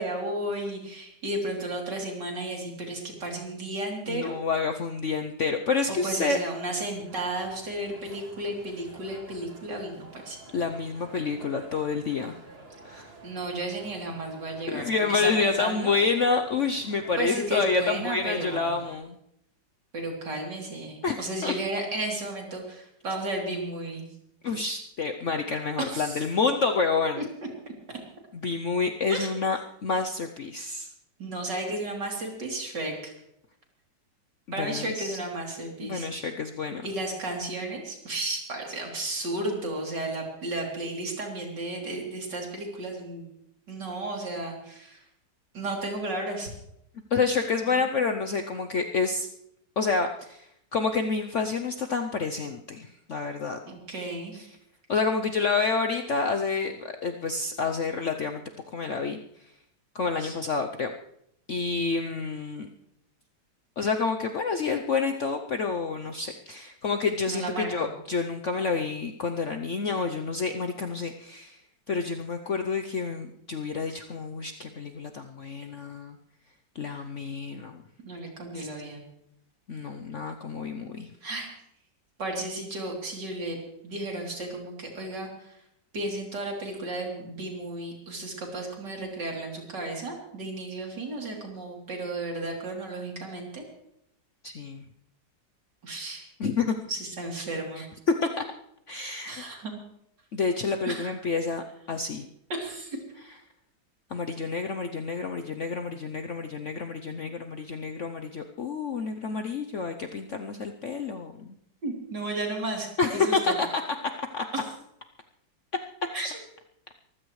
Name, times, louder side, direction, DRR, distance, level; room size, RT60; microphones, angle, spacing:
voice 1, 0.0-4.3 5.9-10.4 13.2-16.0 17.2-18.8 19.9-24.0 25.8-26.2 27.2-27.3 27.9-28.0 29.1-29.3 31.2-33.1 34.5-36.1 36.8-43.3 43.7-45.0 45.5-46.5 47.7-47.9 53.7-54.3 60.2-60.3 67.3-67.9 78.0-79.0 81.2-81.5 82.2-83.6 83.8-85.6 85.9-93.6 95.8-96.3 96.9-97.8 99.3-99.7 100.9-101.1 102.5-103.0 111.8-112.9 113.1-113.6 114.5-114.6 116.1-116.3, right 1 dB, 65° right, 0 dB, 3.9 m, -33 dB
voice 2, 4.1-6.4 10.5-12.3 12.8-13.1 14.7-19.2 21.0-21.5 24.4-27.2 28.4-30.9 34.6-35.2 35.8-36.9 47.1-49.3 49.8-53.6 54.3-54.5 54.9-58.4 58.7-59.5 59.9-60.9 61.5-62.7 63.8-71.6 71.9-76.2 76.7-77.8 78.5-78.7 79.7-81.1 94.4-94.8 96.4-96.8 97.8-97.9 98.2-98.4 98.9-99.4 100.3-102.3 104.1-111.5 113.0-113.7 114.3-114.4, left 4 dB, 55° left, 5 dB, 0.8 m, -28 dB
sound 1, 6.9-19.0, right 2 dB, 35° right, 2.2 m, -50 dB
23.5 x 15.5 x 3.2 m, 0.76 s
omnidirectional pair, 2.0 m